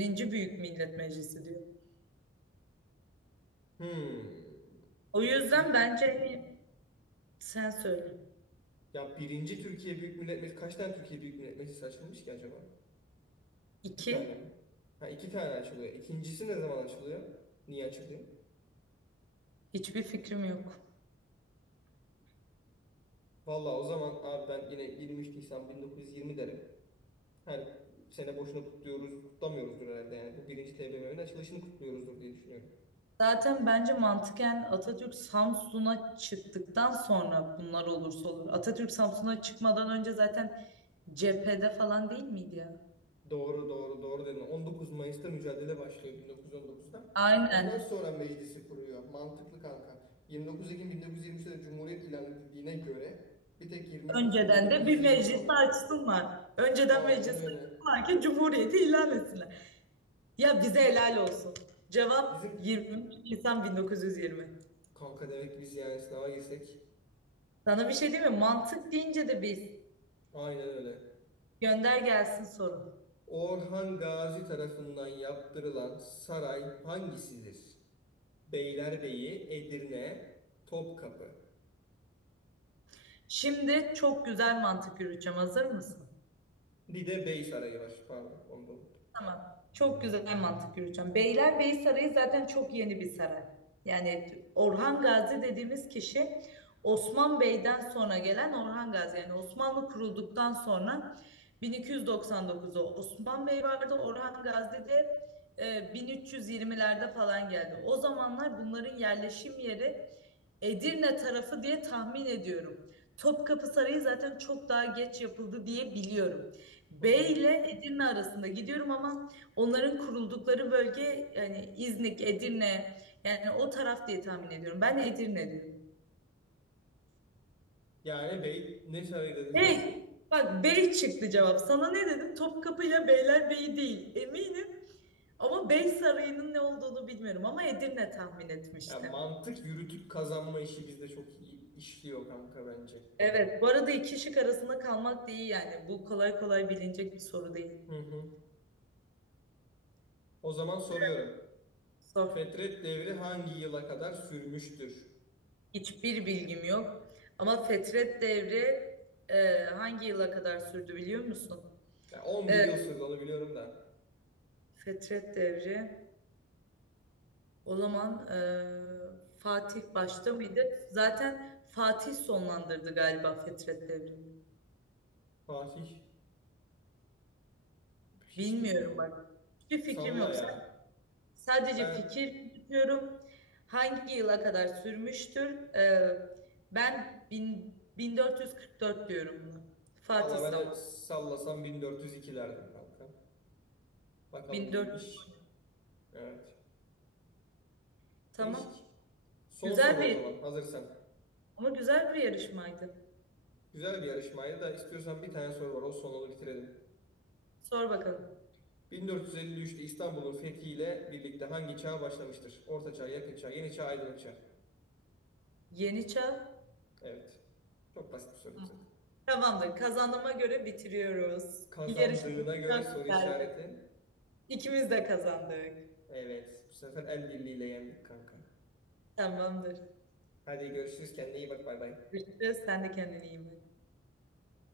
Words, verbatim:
Birinci Büyük Millet Meclisi diyor. Hmm. O yüzden bence sen söyle. Ya birinci Türkiye Büyük Millet Meclisi, kaç tane Türkiye Büyük Millet Meclisi açılmış ki acaba? İki. İki tane. Ha, iki tane açılıyor. İkincisi ne zaman açılıyor? Niye açılıyor? Hiçbir fikrim yok. Vallahi o zaman abi ben yine yirmi üç Nisan bin dokuz yüz yirmi derim. Hani sene boşuna kutluyoruz, kutlamıyoruzdur herhalde yani. Bu birinci T B M M'nin açılışını kutluyoruzdur diye düşünüyorum. Zaten bence mantıken Atatürk Samsun'a çıktıktan sonra bunlar olursa olur. Atatürk Samsun'a çıkmadan önce zaten cephede falan değil miydi ya? Doğru doğru doğru dedin. on dokuz Mayıs'ta mücadele başlıyor bin dokuz yüz on dokuz'da. Aynen. Ondan sonra meclisi kuruyor. Mantıklı kanka. yirmi dokuz Ekim bin dokuz yüz yirmi üç'te Cumhuriyet ilan edildiğine göre bir tek yirmi önceden de bir meclis açsınlar. Önceden meclis açsınlar ki Cumhuriyeti ilan etsinler. Ya bize helal olsun. Cevap bizim... yirmi üç Nisan bin dokuz yüz yirmi. Kanka demek biz yani sınava girsek. Sana bir şey diyeyim mi? Mantık deyince de biz. Aynen öyle. Gönder gelsin soru. Orhan Gazi tarafından yaptırılan saray hangisidir? Beylerbeyi, Edirne, Topkapı. Şimdi çok güzel mantık yürüteceğim. Hazır mısın? Bir de Bey Sarayı var. Pardon. Ondan. Tamam. Çok güzel mantık yürüteceğim. Beylerbeyi Sarayı zaten çok yeni bir saray. Yani Orhan Gazi dediğimiz kişi Osman Bey'den sonra gelen Orhan Gazi. Yani Osmanlı kurulduktan sonra bin iki yüz doksan dokuz'da Osman Bey vardı. Orhan Gazi de e, bin üç yüz yirmi'lerde falan geldi. O zamanlar bunların yerleşim yeri Edirne tarafı diye tahmin ediyorum. Topkapı Sarayı zaten çok daha geç yapıldı diye biliyorum. Bey ile Edirne arasında gidiyorum ama onların kuruldukları bölge yani İznik, Edirne yani o taraf diye tahmin ediyorum. Ben Edirne diyorum. Yani Bey ne sarayı dedin? Bey. Bak Bey çıktı cevap. Sana ne dedim? Topkapı ile Beylerbeyi değil. Eminim. Ama Bey Sarayı'nın ne olduğunu bilmiyorum ama Edirne tahmin etmiştim. Ya mantık yürütüp kazanma işi bizde çok iyi işliyor kanka bence. Evet. Bu arada iki şık arasında kalmak değil yani. Bu kolay kolay bilinecek bir soru değil. Hı hı. O zaman soruyorum. Sor. Fetret devri hangi yıla kadar sürmüştür? Hiçbir bilgim yok. Ama Fetret devri e, hangi yıla kadar sürdü biliyor musun? Yani on bir ee, yıl sürdü onu biliyorum da. Fetret devri o zaman e, Fatih başta mıydı? Zaten Fatih sonlandırdı galiba Fetret devrini. Fatih. Bilmiyorum bak. Hiçbir fikrim yok. Ya. Sadece ben... fikir biliyorum. Hangi yıla kadar sürmüştür? E, ben bin dört yüz kırk dört diyorum buna. Fatih Sultan. Ben sallasam bin dört yüz iki derdim kanka. Bakalım. bin dört yüz. Evet. Tamam. Son güzel bir hazırsan. Ama güzel bir yarışmaydı. Güzel bir yarışmaydı da istiyorsan bir tane soru var. O sonunu bitirelim. Sor bakalım. bin dört yüz elli üç'te İstanbul'un fethiyle birlikte hangi çağ başlamıştır? Orta Çağ, Yakın Çağ, Yeni Çağ, Aydınlık Çağ. Yeni Çağ. Evet. çok basit bir soru. Tamamdır. Kazandığıma göre bitiriyoruz. Kazandığına göre soru işareti. İkimiz de kazandık. Evet. Bu sefer el birliğiyle yendik kanka. Tamamdır. Hadi görüşürüz. Kendine iyi bak. Bay bay. Görüşürüz. Sen de kendine iyi bak.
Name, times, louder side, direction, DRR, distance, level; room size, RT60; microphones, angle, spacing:
voice 1, 0.0-1.6 5.1-6.5 7.4-8.1 13.8-14.3 19.7-20.8 33.2-40.5 41.1-42.8 47.2-47.7 54.1-56.3 56.6-57.3 57.8-59.7 60.4-61.6 61.9-64.5 67.7-69.6 71.6-72.8 83.3-85.9 89.1-89.4 89.7-93.4 93.9-94.2 94.6-96.6 96.8-101.0 101.6-105.1 105.6-110.0 110.6-112.7 113.2-122.9 123.2-125.8 129.5-130.0 130.3-134.7 135.4-139.1 143.2-147.8 151.0-151.1 152.2-152.4 155.7-156.9 157.4-158.8 159.3-161.6 162.5-162.7 164.9-165.9 167.7-169.2 169.4-171.4 171.7-173.4 173.7-174.3 178.4-179.1 179.7-180.5 181.5-181.9 182.2-183.1 183.7-186.2 186.7-187.7 188.0-188.5 188.8-189.6 190.1-190.3 190.5-190.7 194.5-195.2 198.4-198.7 199.6-200.2 201.6-202.9 207.7-208.2 215.7-216.4 218.6-218.7 219.3-221.4 221.9-222.2 222.7-222.8 223.1-223.3 224.5-225.7 229.2-229.8 232.1-233.6, right 2 dB, 90° right, 9 dB, 3.7 m, -31 dB
voice 2, 3.8-4.8 5.5-5.8 8.9-12.7 14.0-14.5 15.0-17.3 17.7-18.3 23.5-26.6 27.5-32.7 43.2-47.1 47.5-50.0 50.3-53.2 53.6-55.6 56.9-57.7 62.3-62.6 65.0-66.7 70.3-71.0 73.3-77.7 78.5-80.2 80.7-81.4 86.9-88.8 117.0-117.3 128.0-129.8 138.9-143.1 147.9-148.4 150.4-151.3 152.3-155.0 162.1-163.7 175.5-176.0 178.2-179.0 180.0-180.6 181.8-182.0 190.2-193.1 194.3-195.2 196.1-196.4 198.4-198.7 199.6-200.9 203.7-206.7 208.9-214.4 217.0-217.2 217.9-218.8 221.7-223.8 226.1-228.4 230.5-232.0, equal, 25° left, 7 dB, 5.3 m, -41 dB
26.5 x 22.5 x 7.2 m, 0.72 s
head